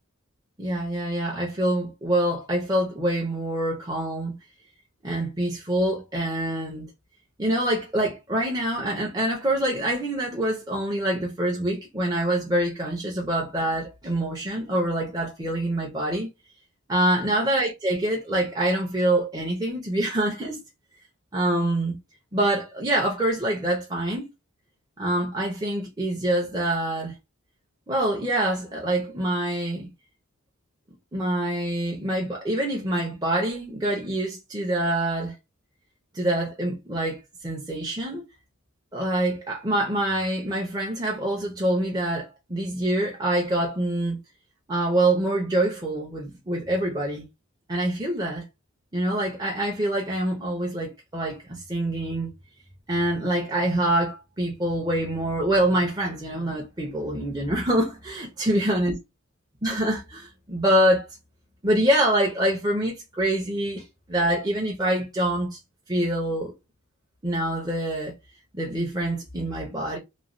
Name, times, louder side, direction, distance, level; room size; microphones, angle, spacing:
voice 1, 0.6-4.3 5.0-6.9 7.4-16.3 16.9-20.6 21.3-21.9 22.3-24.3 25.0-27.1 27.9-29.9 31.1-35.3 36.1-38.2 38.9-44.2 44.7-47.3 47.7-48.4 48.9-52.3 52.9-58.9 59.6-61.1 61.6-65.6 65.9-66.5 67.2-68.1 68.5-70.0, right 1 dB, 20° right, 0.6 m, -25 dB
3.1 x 2.2 x 2.5 m
head